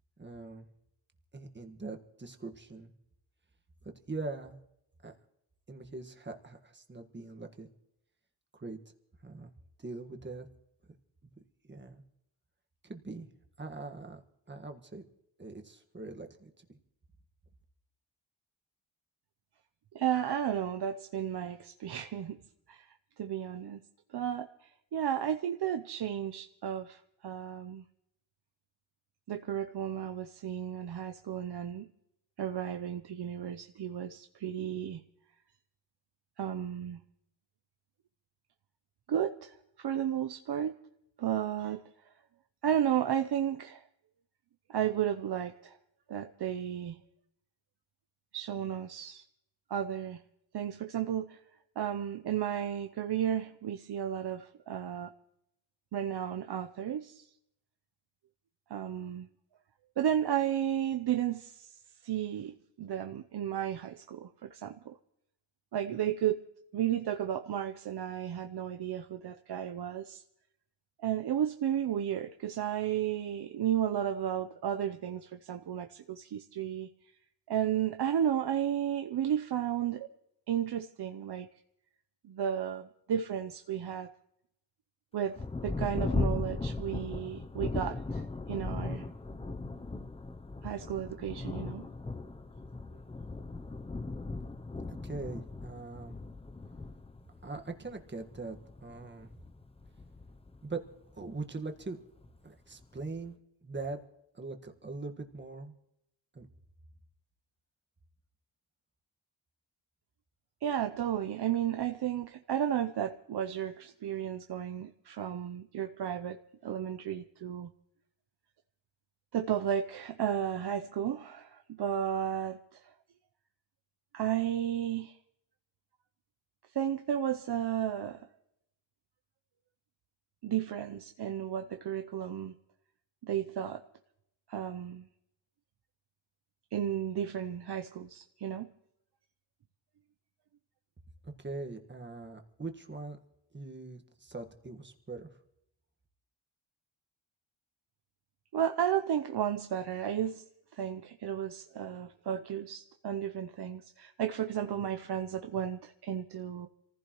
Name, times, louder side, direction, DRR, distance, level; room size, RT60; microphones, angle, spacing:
voice 1, 0.2-0.7 1.3-2.9 3.8-4.6 5.0-5.1 5.7-7.7 8.5-8.8 9.2-9.5 9.8-10.5 11.2-11.3 11.6-12.0 12.8-13.3 13.6-15.1 15.4-16.8 95.0-96.2 97.4-99.3 100.6-100.8 101.1-102.0 102.4-103.4 103.6-104.0 104.3-105.7 106.3-106.5 141.2-143.2 143.5-145.4, right 3 dB, 25° right, 4 dB, 1.6 m, -42 dB
voice 2, 19.9-22.4 22.7-23.8 24.1-27.8 29.3-31.9 32.4-35.0 36.4-37.0 39.1-40.7 41.2-41.8 42.6-43.8 44.7-45.8 46.1-47.0 48.3-49.2 49.7-50.2 50.5-51.4 51.8-55.1 55.9-57.3 58.7-59.3 60.0-64.9 65.7-66.4 66.7-70.2 71.0-76.9 77.5-80.1 80.5-81.5 82.2-84.1 85.1-89.1 90.6-91.9 110.6-117.7 119.3-122.9 124.1-125.2 126.7-128.2 130.4-132.6 133.2-133.8 134.5-135.1 136.7-138.7 148.5-150.4 150.7-156.7, right 10 dB, 55° right, 8 dB, 0.8 m, -33 dB
Thunder, 85.4-101.4 102.2-102.3 102.8-103.3, left 3 dB, 15° left, 0.5 m, -38 dB
27.0 x 15.5 x 3.1 m, 0.79 s
wide cardioid pair, 110°, 47 cm